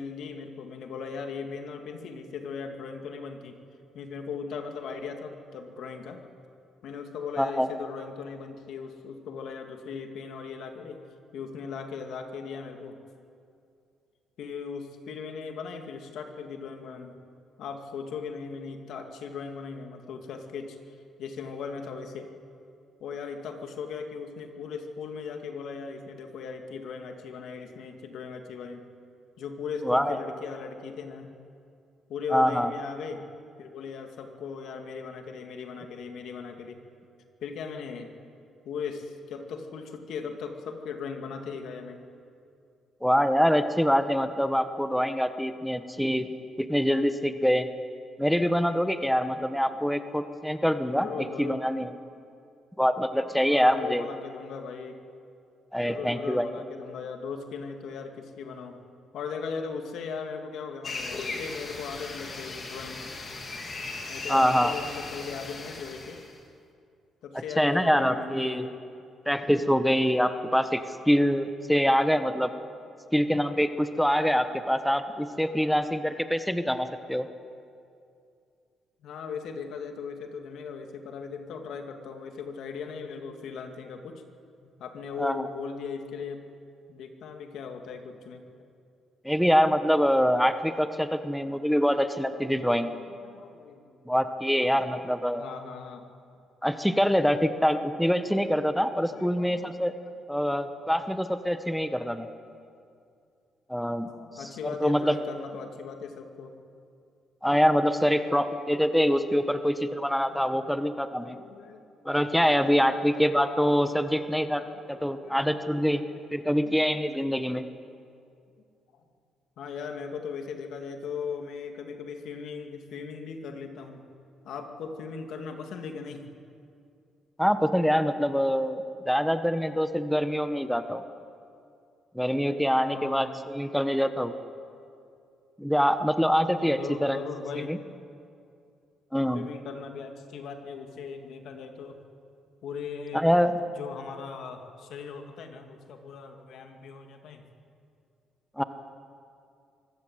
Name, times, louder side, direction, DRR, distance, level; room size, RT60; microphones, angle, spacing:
voice 1, 0.0-3.6 3.9-6.2 6.8-11.0 11.3-13.0 14.4-17.2 17.6-22.3 23.0-28.9 29.4-31.3 32.1-33.3 33.6-36.8 37.4-38.1 38.7-42.0 49.7-49.8 50.9-51.7 53.5-55.0 55.8-58.8 59.1-63.1 64.1-66.2 67.2-68.7 79.0-84.2 84.6-86.5 86.9-88.7 92.9-94.0 95.4-96.1 99.1-100.9 101.6-102.2 104.0-106.6 109.3-109.5 110.3-110.8 111.2-111.9 114.0-116.9 118.9-119.0 119.6-124.0 124.4-126.3 132.9-133.3 136.6-137.8 139.3-142.0 142.6-143.2 143.8-147.4, left 5 dB, 75° left, 5 dB, 2.3 m, -38 dB
voice 2, 7.4-7.7 29.8-30.2 32.3-32.7 43.0-46.3 46.6-47.7 48.2-51.1 51.4-51.9 52.8-54.0 55.7-56.5 64.3-64.7 67.6-68.6 69.3-72.5 73.1-77.3 85.2-85.4 89.2-92.9 94.1-95.5 96.6-99.9 100.3-102.3 103.7-104.1 104.6-105.1 107.4-111.3 112.0-116.0 116.3-117.6 127.4-131.0 132.1-134.3 135.6-137.2 137.7-137.8 139.1-139.5 143.1-143.5 148.6-148.7, equal, ahead, 9 dB, 1.2 m, -25 dB
sound 1, 60.8-66.4, left 3 dB, 40° left, 3.4 m, -37 dB
24.5 x 16.5 x 8.0 m, 2.4 s
cardioid pair, 90°, 0 cm